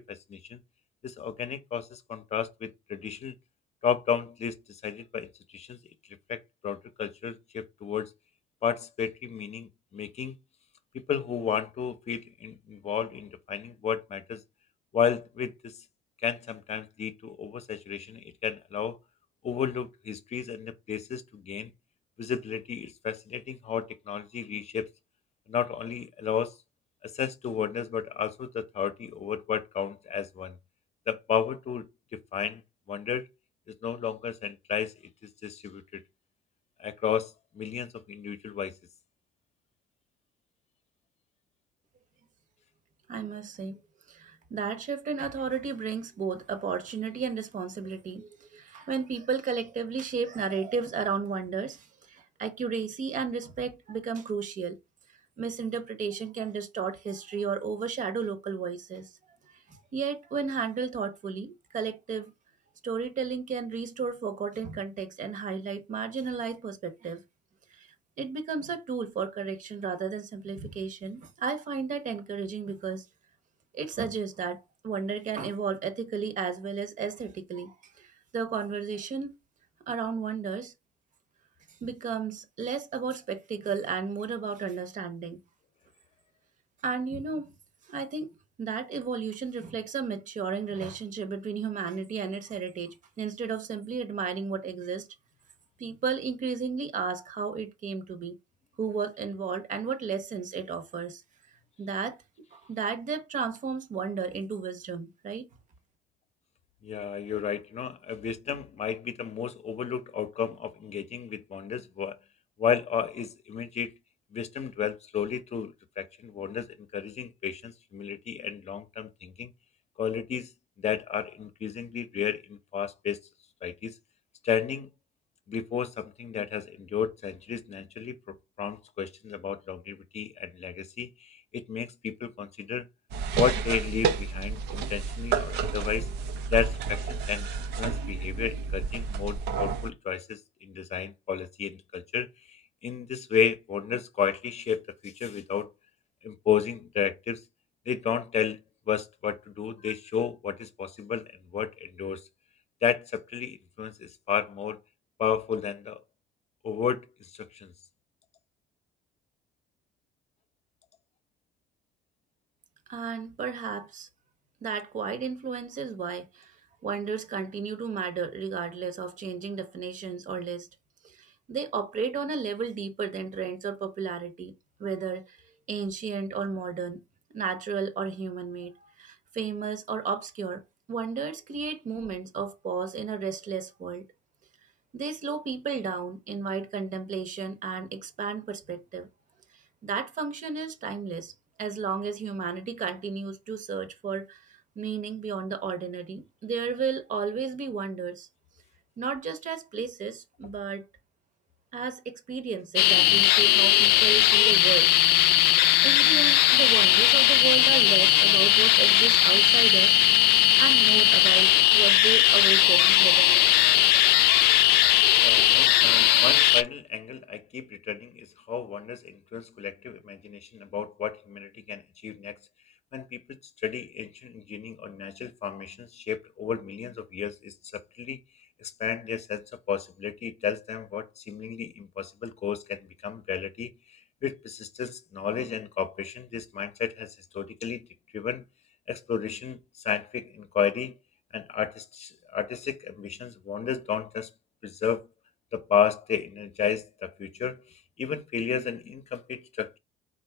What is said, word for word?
fascination. This organic process contrasts with traditional top-down lists decided by institutions. It reflects broader cultural shift towards participatory meaning making. People who want to feel in- involved in defining what matters, while with this can sometimes lead to oversaturation, it can allow overlooked histories and the places to gain visibility. It's fascinating how technology reshapes not only allows access to wonders but also the authority over what counts as one. The power to define wonder is no longer centralized, it is distributed across millions of individual voices. I must say. That shift in authority brings both opportunity and responsibility. When people collectively shape narratives around wonders, accuracy and respect become crucial. Misinterpretation can distort history or overshadow local voices. Yet, when handled thoughtfully, collective storytelling can restore forgotten context and highlight marginalized perspectives. It becomes a tool for correction rather than simplification. I find that encouraging because it suggests that wonder can evolve ethically as well as aesthetically. The conversation around wonders becomes less about spectacle and more about understanding. And you know, I think that evolution reflects a maturing relationship between humanity and its heritage. Instead of simply admiring what exists, people increasingly ask how it came to be, who was involved, and what lessons it offers. That that depth transforms wonder into wisdom, right? Yeah, you're right. You know, uh, wisdom might be the most overlooked outcome of engaging with wonders, wh- while awe is immediate. Wisdom develops slowly through reflection, wonders encouraging patience, humility, and long-term thinking, qualities that are increasingly rare in fast-paced societies. Standing before something that has endured centuries naturally pro- prompts questions about longevity and legacy. It makes people consider what they leave behind, intentionally or otherwise. That reflection can influence behavior, encouraging more thoughtful choices in design, policy, and culture. In this way, wonders quietly shape the future without imposing directives. They don't tell us what to do, they show what is possible and what endures. That subtly influence is far more powerful than the overt instructions. And perhaps that quiet influence is why wonders continue to matter regardless of changing definitions or lists. They operate on a level deeper than trends or popularity, whether ancient or modern, natural or human made, famous or obscure. Wonders create moments of pause in a restless world. They slow people down, invite contemplation, and expand perspective. That function is timeless as long as humanity continues to search for meaning beyond the ordinary. There will always be wonders, not just as places, but as experiences that reshape how people see the world. In the end, the wonders of the world are less about what exists outside us and more about what they awaken within us. Uh, you know, um, one final angle I keep returning is how wonders influence collective imagination about what humanity can achieve next. When people study ancient engineering or natural formations shaped over millions of years, it subtly expands their sense of possibility. It tells them what seemingly impossible goals can become reality with persistence, knowledge, and cooperation. This mindset has historically driven exploration, scientific inquiry, and artist, artistic ambitions. Wonders don't just preserve the past, they energize the future. Even failures and incomplete structures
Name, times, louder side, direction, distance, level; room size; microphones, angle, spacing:
voice 1, 0.1-0.6 1.0-3.3 3.8-4.5 4.8-5.3 5.5-5.8 6.3-8.1 8.6-10.3 10.9-14.4 14.9-15.7 16.2-19.0 19.4-21.7 22.2-24.9 25.5-26.5 27.0-30.6 31.1-31.9 32.3-32.6 32.9-33.3 33.8-34.9 35.4-36.0 36.8-38.7 106.8-112.2 112.6-113.9 114.3-116.7 116.9-119.5 120.0-120.5 120.8-123.2 123.6-123.9 124.4-124.9 125.5-128.2 128.6-132.9 133.3-136.1 136.5-137.5 137.8-142.3 142.8-145.7 146.2-147.4 147.9-148.6 148.9-151.2 151.5-152.2 152.8-154.8 155.2-156.0 156.6-157.0 157.5-157.7 215.2-222.3 222.9-227.5 228.0-228.2 228.6-233.7 234.2-237.9 238.1-238.4 238.9-239.6 239.8-240.9 241.3-244.3 244.6-245.0 245.5-247.6 248.0-249.8, left 8 dB, 40° left, 0.7 m, -32 dB
voice 2, 43.1-43.8 44.1-54.8 55.4-59.1 59.7-62.3 62.8-67.2 67.7-67.9 68.2-73.1 73.7-79.4 79.9-80.7 81.8-85.4 86.8-87.5 87.9-88.3 88.6-95.1 95.8-98.3 98.8-101.2 101.8-102.2 102.5-105.5 162.9-164.1 164.6-166.6 166.8-170.7 171.0-174.5 174.8-177.0 177.3-178.7 179.0-180.6 180.9-184.1 184.9-189.1 189.5-191.3 191.6-198.3 199.0-200.8 201.7-204.9 205.3-205.4 205.8-210.0 210.2-213.6, right 6 dB, 50° right, 0.9 m, -33 dB
sound 1, 133.1-139.9, right 5 dB, 85° right, 0.5 m, -30 dB
sound 2, 202.8-216.6, left 15 dB, 80° left, 0.4 m, -19 dB
4.0 x 2.5 x 4.5 m
cardioid pair, 110°, 17 cm